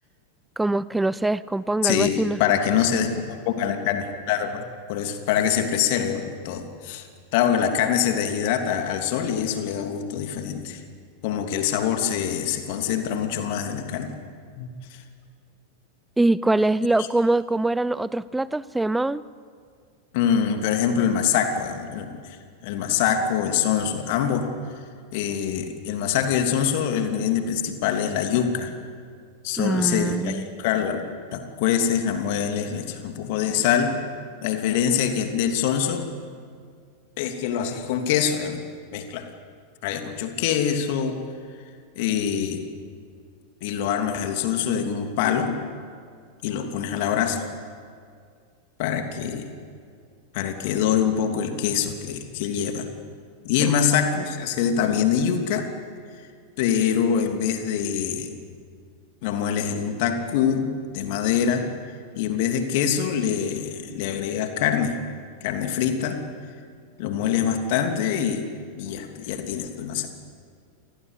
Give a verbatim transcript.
como que no se descomponga, algo así, Sí, ¿no? para que no se descomponga la carne, claro, por, por eso, para que se preserve más que todo. Claro, que la carne se deshidrata al sol y eso le da un gusto diferente. Como que el sabor se, se concentra mucho más en la carne. ¿Y cuál es lo, cómo, cómo eran los otros platos? ¿Se llamaban? Mm, por ejemplo, el masaco, el, el masaco, el sonso, ambos. Eh, el masaco y el sonso, el ingrediente principal es la yuca. Solo se, la Mm, yuca la, la cueces, la mueles, le echas un poco de sal. La diferencia que del sonso es que lo haces con queso, ¿no? Mezcla. Hay mucho queso eh, y lo armas el sonso en un palo y lo pones a la brasa para que, para que dore un poco el queso que, que lleva. Y el masaco se hace también de yuca, pero en vez de lo mueles en un tacú de madera y en vez de queso le, le agregas carne, carne frita, lo mueles bastante y, y ya, ya tienes tu masaco.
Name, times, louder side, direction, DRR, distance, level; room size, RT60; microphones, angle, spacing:
voice 1, 0.6-2.4 16.2-19.2 29.6-30.5 53.6-53.8, right 2 dB, 5° right, 19 dB, 0.6 m, -23 dB
voice 2, 1.8-3.1 3.4-4.6 4.9-7.1 7.3-10.8 11.2-14.1 14.5-15.0 20.1-24.5 25.1-28.7 29.4-33.9 34.4-36.1 37.2-38.6 38.9-39.2 39.8-41.2 41.9-42.6 43.6-45.6 46.4-47.4 48.8-49.5 50.3-52.9 53.4-55.7 56.6-58.3 59.2-60.6 60.9-61.6 62.2-65.0 65.4-66.2 67.0-68.4 68.8-70.1, left 8 dB, 50° left, 6 dB, 3.0 m, -24 dB
29.5 x 20.0 x 8.4 m, 2.1 s
figure-of-eight pair, 90°, 0 cm